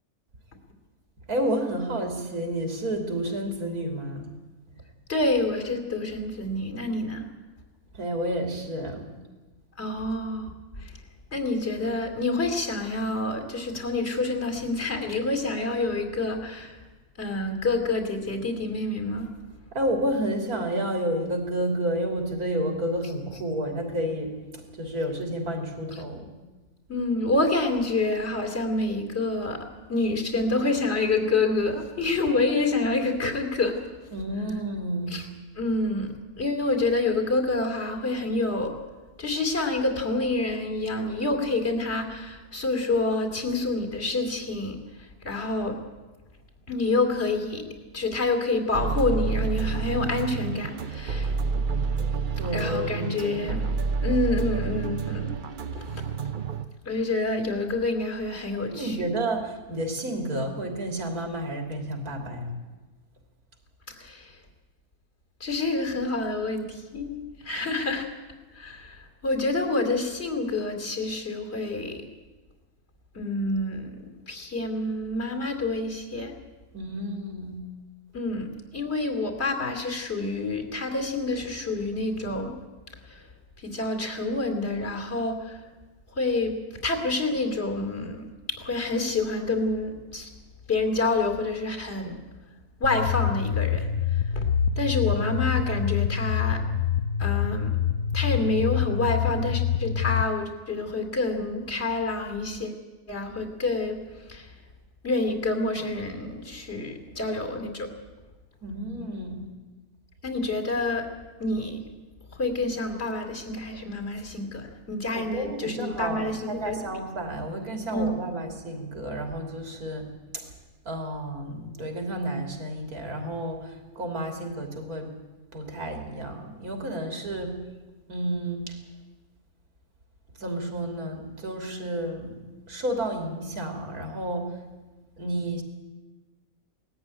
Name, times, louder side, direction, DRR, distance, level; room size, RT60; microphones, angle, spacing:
voice 1, 1.3-4.3 7.9-9.1 19.7-26.3 34.1-35.2 52.4-53.6 58.7-62.5 76.7-77.6 108.6-109.5 115.1-120.4 120.8-125.1 125.5-127.6 128.1-128.8 130.4-132.4 132.7-134.6 135.2-135.6, right 1 dB, 75° right, 3 dB, 3.4 m, -31 dB
voice 2, 5.1-7.2 9.8-10.5 10.8-11.0 11.3-16.8 17.2-19.3 26.9-33.8 35.1-35.2 35.6-36.1 36.4-38.7 39.2-45.8 46.7-47.6 47.9-51.3 52.5-53.6 54.0-55.3 55.7-56.1 56.8-59.0 63.9-64.4 65.4-68.1 68.5-72.0 73.1-76.3 78.1-82.5 83.0-83.3 83.6-85.7 86.1-86.6 86.8-90.3 90.7-92.2 92.8-94.5 94.8-96.6 97.2-97.7 98.1-102.8 103.1-104.5 105.0-107.9 110.2-111.1 111.4-111.8 112.3-116.8 117.9-118.2, left 2 dB, 45° left, 4 dB, 3.0 m, -28 dB
sound 1, 48.7-56.6, right 5 dB, 45° right, 0.8 m, -29 dB
sound 2, 92.8-100.2, left 8 dB, 70° left, 1.3 m, -26 dB
18.5 x 14.0 x 9.9 m, 1.2 s
omnidirectional pair, 1.6 m